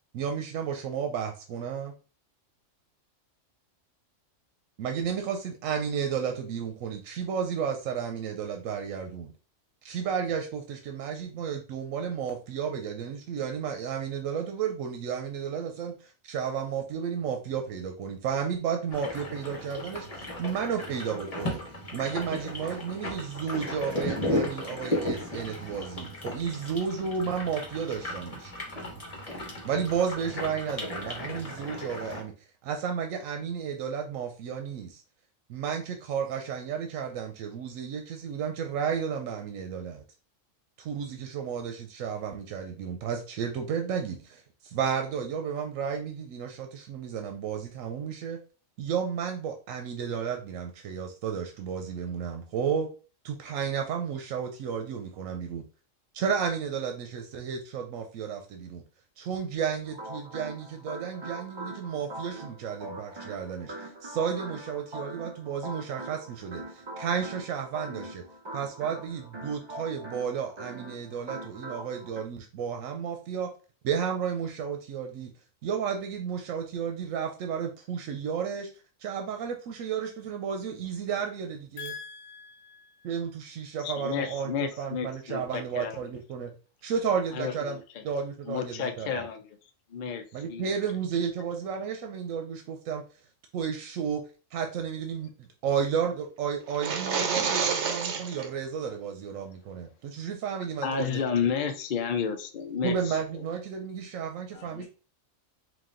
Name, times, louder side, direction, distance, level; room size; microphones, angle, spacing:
voice 1, 0.1-1.9 4.8-9.3 9.8-21.6 21.9-28.5 29.6-32.3 32.6-35.0 35.5-40.0 40.8-48.4 48.8-52.9 53.2-55.6 56.1-58.8 59.2-68.2 68.5-73.5 73.8-75.3 75.6-78.7 79.0-81.9 83.0-86.5 86.8-87.8 88.0-89.3 90.3-93.0 93.5-94.2 94.5-101.2 102.8-104.9, right 7 dB, 85° right, 1.0 m, -32 dB
sound 1, 18.9-32.2, left 1 dB, 30° left, 1.0 m, -35 dB
sound 2, 59.8-72.2, right 1 dB, 30° right, 0.5 m, -42 dB
voice 2, 81.8-83.3 104.5-104.9, left 6 dB, 85° left, 1.0 m, -44 dB
voice 3, 83.8-86.1 87.3-88.0 88.5-89.5 89.9-90.7 100.8-103.5, left 7 dB, 55° left, 0.6 m, -32 dB
sound 3, 96.7-98.5, right 6 dB, 65° right, 1.0 m, -29 dB
4.0 x 2.6 x 3.6 m
omnidirectional pair, 1.3 m